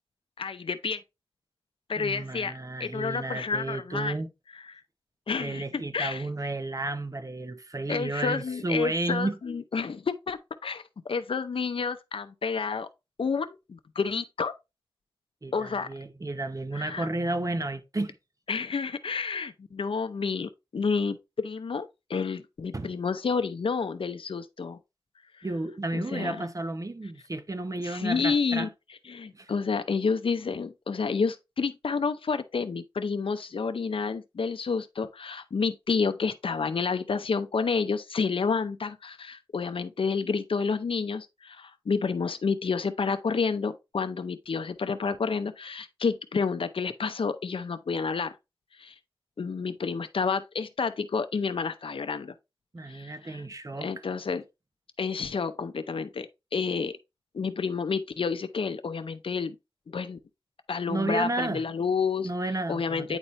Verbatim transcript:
ahí de pie. Pero yo decía, él no era una persona normal. Tú, que le quita a uno el hambre, el frío, esos, el sueño. Esos, esos niños han pegado un grito. Y, o también, sea, y también una corrida buena, ¿oíste? No, mi, mi primo, el, mi primo se orinó del susto. Yo, a mí o me sea, hubiera pasado lo mismo, si es que no me llevan sí, a arrastrar. O sea, ellos dicen, o sea, ellos gritaron fuerte, mi primo se orina del susto, mi tío que estaba en la habitación con ellos se levanta, obviamente del grito de los niños, mi primo, mi tío se para corriendo, cuando mi tío se para, para corriendo, que pregunta qué les pasó, ellos no podían hablar. Mi primo estaba estático y mi hermana estaba llorando. Imagínate, en shock. Entonces, en shock completamente. Eh, mi primo, mi tío dice que él, obviamente, él, pues, alumbra, no prende la luz, no ve nada, obviamente.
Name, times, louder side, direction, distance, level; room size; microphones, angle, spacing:
voice 1, 0.4-1.0 1.9-2.5 2.8-4.2 4.5-4.8 5.3-6.3 7.9-12.9 13.2-14.5 15.5-15.9 16.7-17.1 18.5-24.8 25.4-25.5 25.9-26.4 27.8-28.7 29.1-48.3 48.8-48.9 49.4-52.3 52.9-53.4 53.7-54.4 55.0-57.0 57.3-59.6 59.9-60.2 60.7-62.3 62.7-63.2, left 5 dB, 90° left, 0.6 m, -30 dB
voice 2, 2.0-4.3 5.4-9.4 15.4-18.1 22.7-22.9 25.4-28.7 29.3-29.5 52.7-53.9 60.9-61.6 62.2-63.2, right 2 dB, 40° right, 0.9 m, -32 dB
9.0 x 4.1 x 3.1 m
wide cardioid pair, 55°, 9 cm